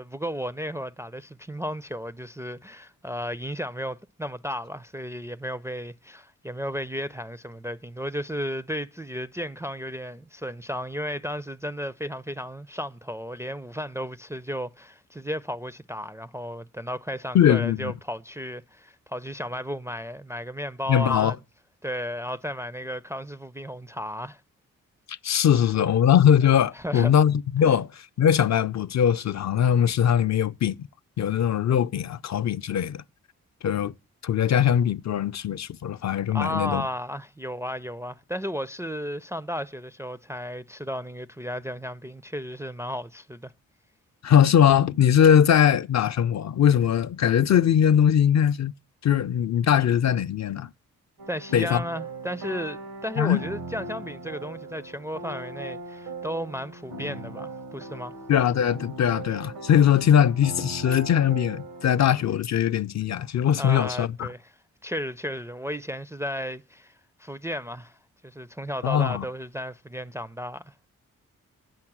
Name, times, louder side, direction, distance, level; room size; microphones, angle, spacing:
voice 1, 0.0-21.4 21.8-24.4 26.7-27.2 36.3-43.5 51.3-58.1 63.6-64.5 64.8-68.0 68.2-70.9, equal, 10° right, 0.4 m, -34 dB
voice 2, 17.3-17.9 20.9-21.3 25.1-30.9 31.2-33.0 33.6-33.9 34.2-36.8 44.2-48.7 49.0-50.7 51.5-51.8 53.2-53.4 58.3-64.3 68.8-69.2, left 9 dB, 50° left, 0.4 m, -21 dB
sound 1, 51.2-62.1, right 2 dB, 80° right, 1.0 m, -39 dB
8.9 x 5.7 x 6.0 m
supercardioid pair, 40°, 35 cm